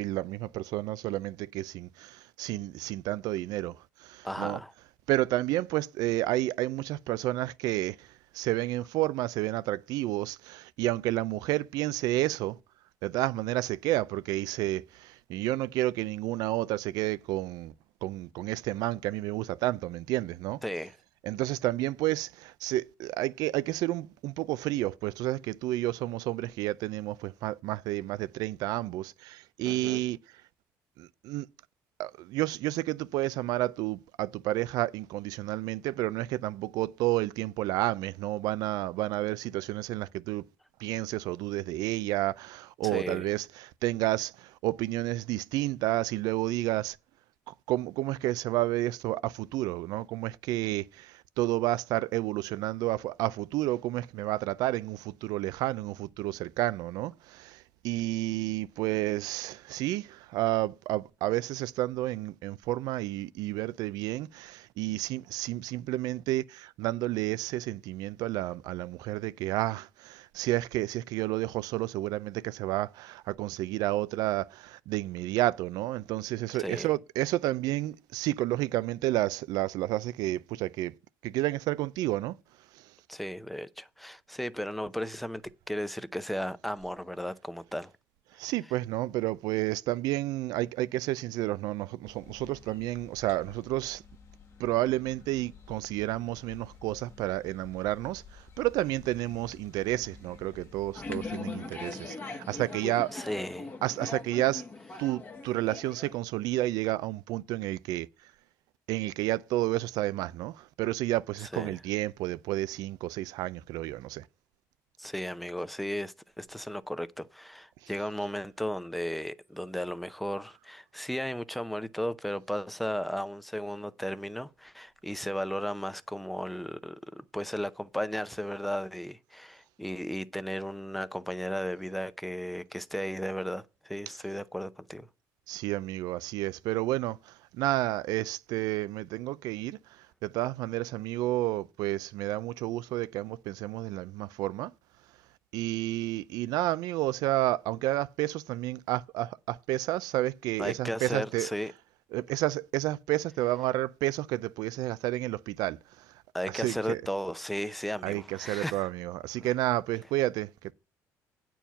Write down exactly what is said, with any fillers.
la misma persona, solamente que sin, sin, sin tanto dinero, ¿no? Ajá. Pero también pues eh, hay, hay muchas personas que se ven en forma, se ven atractivos, y aunque la mujer piense eso, de todas maneras se queda, porque dice, yo no quiero que ninguna otra se quede con, con, con este man que a mí me gusta tanto, ¿me entiendes, no? Sí. Entonces también pues se, hay que, hay que ser un, un poco fríos, pues tú sabes que tú y yo somos hombres que ya tenemos pues más, más de, más de treinta ambos, Ujú. y mm, yo, s- yo sé que tú puedes amar a tu, a tu pareja incondicionalmente, pero no es que tampoco todo el tiempo la ames, ¿no? Van a, van a haber situaciones en las que tú pienses o dudes de ella, o tal Sí. vez tengas opiniones distintas y luego digas, "C- ¿cómo, cómo es que se va a ver esto a futuro, ¿no? ¿Cómo es que todo va a estar evolucionando a, fu- a futuro? ¿Cómo es que me va a tratar en un futuro lejano, en un futuro cercano, ¿no? Y pues sí, a, a- a veces estando en, en forma y, y verte bien y sim- sim- simplemente dándole ese sentimiento a la, a la mujer de que, ah, si es que, si es que yo lo dejo solo, seguramente que se va a conseguir a otra de inmediato, ¿no? Entonces eso, Sí. eso, eso también psicológicamente las, las, las hace que, pucha, que, que quieran estar contigo, ¿no? Sí, de hecho. Sí, pero no precisamente quiere decir que sea amor, ¿verdad? Como tal. Sí, pues no, pero pues también hay, hay que ser sinceros, ¿no? Nos- nos- nosotros también, o sea, nosotros probablemente y consideramos menos cosas para enamorarnos, pero también tenemos intereses, ¿no? Creo que todos, todos tienen intereses. Hasta que ya, Sí. hasta, hasta que ya s- tu, tu relación se consolida y llega a un punto en el que, en el que ya todo eso está de más, ¿no? Pero eso ya pues es Sí. con el tiempo, después de cinco o seis años, creo yo, no sé. Sí, amigo, sí, est- estás en lo correcto. Llega un momento donde, donde a lo mejor sí hay mucho amor y todo, pero pasa a un segundo término y se valora más como el, pues el acompañarse, ¿verdad? Y, y, y tener una compañera de vida que, que esté ahí de verdad. Sí, estoy de acuerdo contigo. Sí, amigo, así es. Pero bueno, nada, este, me tengo que ir. De todas maneras, amigo, pues me da mucho gusto de que ambos pensemos de la misma forma. Y, y nada, amigo, o sea, aunque hagas pesos, también haz, haz- haz pesas. Sabes que Hay esas que pesas hacer, te, sí, eh, esas, esas pesas te van a ahorrar pesos que te pudieses gastar en el hospital. hay que Así hacer de que todo, sí, sí, hay amigo. que hacer de todo, amigo. Así que nada, pues cuídate, que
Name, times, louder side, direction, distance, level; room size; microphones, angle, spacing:
voice 1, 0.0-4.6 5.1-8.1 8.3-12.6 13.0-17.7 18.0-20.6 21.2-30.2 31.0-31.5 32.0-40.4 40.8-47.0 47.5-80.9 81.2-82.4 88.4-94.0 94.6-103.3 103.8-104.6 105.0-108.1 108.9-114.2 135.5-139.8 140.2-144.7 145.5-151.5 152.1-156.1 156.5-157.0 158.0-160.7, right 16 dB, 80° right, 0.5 m, -31 dB
voice 2, 4.2-4.7 20.6-20.9 29.6-30.0 42.8-43.3 76.6-76.9 83.1-85.4 85.7-87.9 103.1-103.7 111.5-111.8 115.0-135.1 150.6-151.7 156.3-158.9 159.4-159.5, equal, ahead, 0.6 m, -35 dB
sound 1, 92.0-101.4, left 5 dB, 45° left, 1.7 m, -52 dB
sound 2, 100.9-106.1, left 3 dB, 30° left, 1.1 m, -40 dB
8.8 x 4.7 x 7.0 m
cardioid pair, 105°, 7 cm